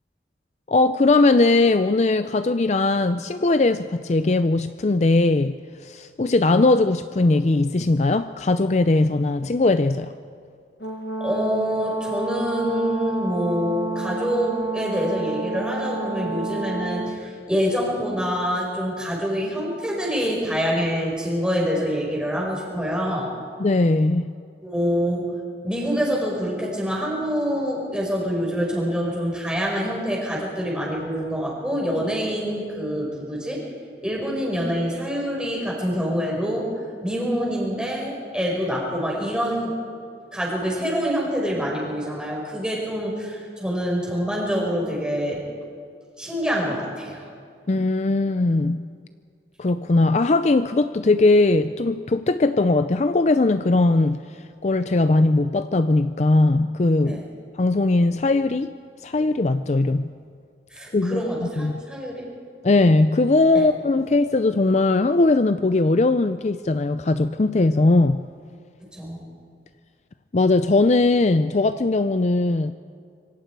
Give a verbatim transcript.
어, 그러면은 오늘 가족이랑 친구에 대해서 같이 얘기해보고 싶은데, 혹시 나누어주고 싶은 얘기 있으신가요? 가족에 대해서나 친구에 대해서요. 어, 저는 뭐, 가족에 대해서 얘기를 하자고 그러면 요즘에는 예전보다 좀 가족의 형태들이 다양해진 거에 대해서 얘기를 하고 싶어요. 네. 뭐, 미국에서도 그렇겠지만 한국에서도 요즘에 점점 좀 다양한 형태의 가족들이 많이 보이는 것 같고, 연예인 그 누구지? 일본인 연예인 사유리 같은 경우에도 미혼인데 애도 낳고 막 이런 가족의 새로운 형태들이 많이 보이잖아요. 그게 좀 저는 전반적으로 되게 신기한 것 같아요. 음, 그렇구나. 아, 하긴 그것도 되게 좀 독특했던 것 같아요. 한국에서는 그런 거를 제가 많이 못 봤다 보니까, 그 네. 방송인 사유리? 사유리 맞죠, 이름? 그분. 그런 것 같아요. 사, 사유리? 네, 네. 그분 케이스도 정말 한국에서는 보기 어려운 케이스잖아요. 가족 형태에서. 그쵸. 맞아요. 저는, 저 같은 경우는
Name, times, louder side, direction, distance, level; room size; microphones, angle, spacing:
voice 1, 0.7-5.6 5.8-10.1 23.6-24.3 47.7-48.9 49.6-54.2 54.6-57.2 57.5-58.7 59.0-60.1 60.9-61.2 61.6-61.7 62.6-68.2 70.3-72.7, left 2 dB, 40° left, 0.4 m, -19 dB
Brass instrument, 10.8-17.2, right 2 dB, 70° left, 1.7 m, -30 dB
voice 2, 11.2-23.3 24.6-25.3 25.6-33.6 34.0-36.7 37.0-39.8 40.3-45.4 46.2-47.2 57.0-57.3 60.7-62.3 63.5-63.7 68.9-69.2, equal, 5° right, 5.0 m, -26 dB
26.0 x 24.5 x 4.7 m
head